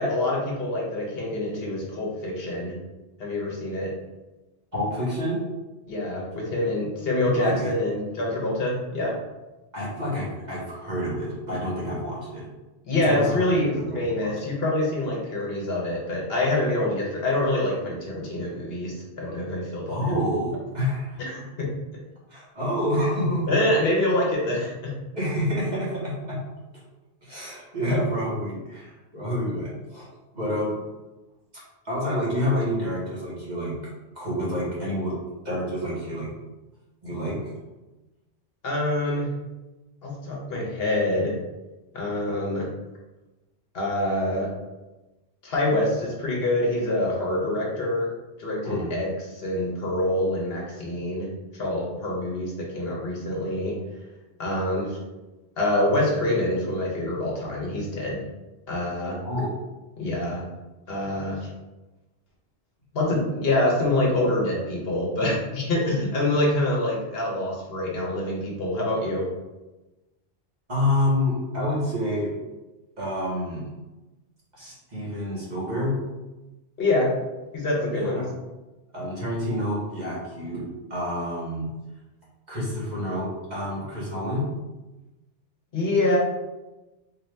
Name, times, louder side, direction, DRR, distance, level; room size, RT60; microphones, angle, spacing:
voice 1, 0.0-2.7 3.2-3.9 5.9-9.1 12.8-20.3 21.2-21.7 23.5-24.9 38.6-39.3 40.0-41.3 41.9-42.7 43.7-44.5 45.4-48.1 48.4-51.3 51.5-53.7 54.4-55.0 55.6-58.2 58.7-59.2 60.0-60.4 60.9-61.4 62.9-69.3 76.8-77.1 77.5-78.2 85.7-86.2, left 1 dB, 60° left, -3 dB, 1.1 m, -26 dB
voice 2, 4.7-5.4 7.2-7.7 9.7-12.5 13.0-14.3 19.9-21.4 22.3-23.5 25.1-26.4 27.2-30.1 30.3-30.7 31.8-33.7 34.1-35.1 35.4-36.3 37.0-37.4 48.6-48.9 59.2-59.6 70.7-72.3 73.0-73.7 74.5-76.0 77.9-78.3 78.9-80.6 80.9-81.7 82.5-84.5, left 1 dB, 40° right, -7 dB, 1.5 m, -28 dB
4.1 x 2.7 x 3.3 m, 1.1 s
omnidirectional pair, 1.2 m